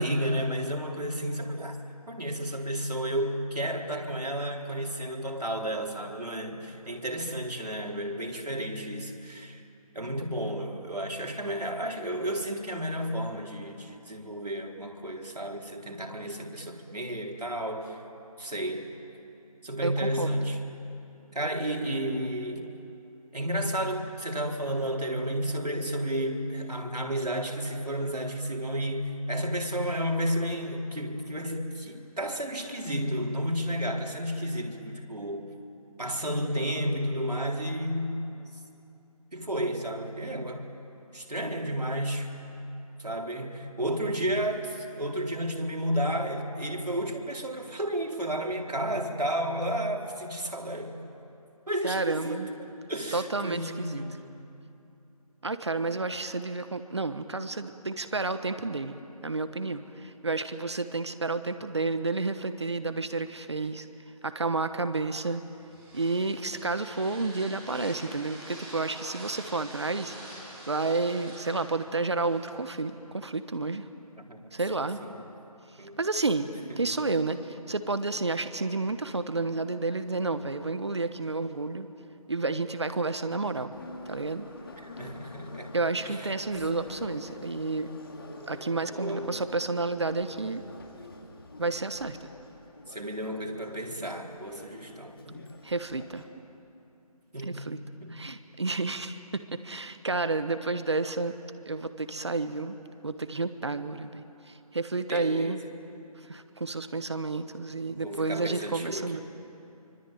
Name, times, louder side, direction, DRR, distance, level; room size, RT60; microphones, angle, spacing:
voice 1, 0.0-1.8 2.1-9.6 9.9-18.0 18.4-18.9 19.6-20.6 21.3-22.8 23.3-35.5 36.0-38.4 39.3-40.6 41.1-42.3 43.0-51.0 51.7-54.3 74.2-74.4 74.7-75.2 75.8-76.0 76.7-76.8 85.0-85.7 86.0-86.4 88.9-89.4 92.9-95.5 97.3-97.6 98.0-98.2 105.1-105.7 107.9-109.2, equal, 90° right, 1 dB, 4.1 m, -32 dB
voice 2, 19.8-20.4 51.8-52.5 53.1-54.0 55.4-63.9 64.2-65.4 65.9-70.1 70.7-73.9 74.5-75.0 76.0-81.9 82.3-83.7 84.1-84.5 85.7-87.9 88.5-90.6 91.6-92.3 95.6-96.2 97.4-97.8 98.1-101.4 101.7-102.8 103.0-104.2 104.7-105.6 106.3-109.2, right 3 dB, 45° right, 11 dB, 1.2 m, -30 dB
sound 1, 65.3-72.8, right 1 dB, 10° right, 5.3 m, -46 dB
Subway metro underground, 83.7-96.2, left 2 dB, 35° left, 2.5 m, -46 dB
25.0 x 24.5 x 9.1 m, 2.8 s
figure-of-eight pair, 170°, 20 cm